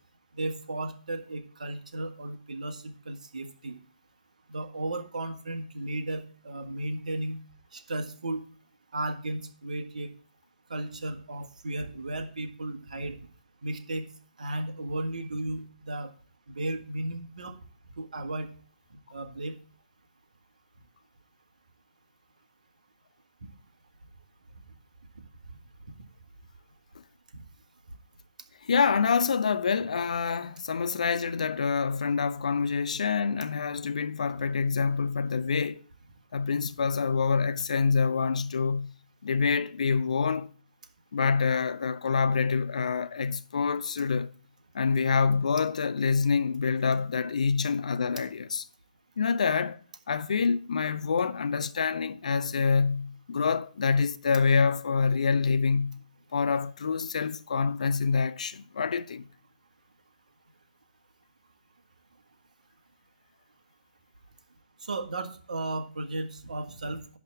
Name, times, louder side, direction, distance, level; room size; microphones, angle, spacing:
voice 1, 0.3-3.8 4.5-7.4 7.7-8.4 8.9-10.1 10.7-13.2 13.6-14.0 14.4-16.1 16.5-17.5 18.0-18.5 19.1-19.6 25.1-25.3 27.3-27.4 64.8-67.2, right 2 dB, 60° right, 1.7 m, -34 dB
voice 2, 28.6-35.8 36.3-38.9 39.2-40.5 41.1-44.3 44.7-48.6 49.2-49.8 50.1-56.0 56.3-59.2, left 5 dB, 55° left, 0.6 m, -26 dB
11.0 x 3.7 x 7.4 m
figure-of-eight pair, 135°, 5 cm